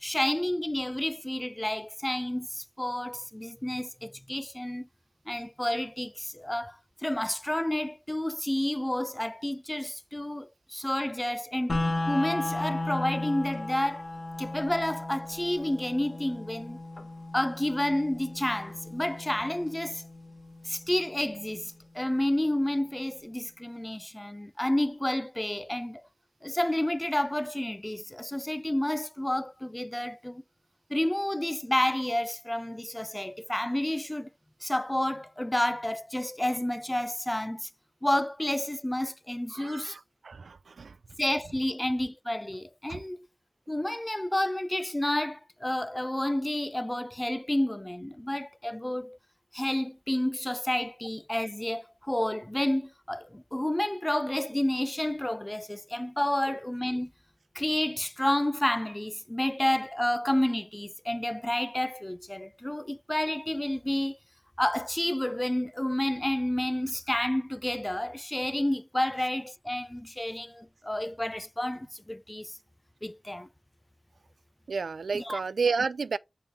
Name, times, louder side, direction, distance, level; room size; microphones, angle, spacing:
voice 1, 0.0-4.9 5.3-11.8 12.1-14.1 14.4-16.8 17.3-20.0 20.6-26.0 26.4-30.4 30.9-34.3 34.6-37.7 38.0-40.0 41.2-43.3 43.7-49.2 49.5-57.1 57.5-64.2 64.6-72.6 73.0-73.5 75.1-75.4, left 1 dB, 15° left, 0.3 m, -30 dB
sound 1, 11.7-21.7, left 2 dB, 50° left, 1.4 m, -35 dB
voice 2, 39.5-41.0 42.9-43.0 74.7-76.2, right 5 dB, 90° right, 0.3 m, -31 dB
7.0 x 3.5 x 4.2 m
wide cardioid pair, 65°, 0 cm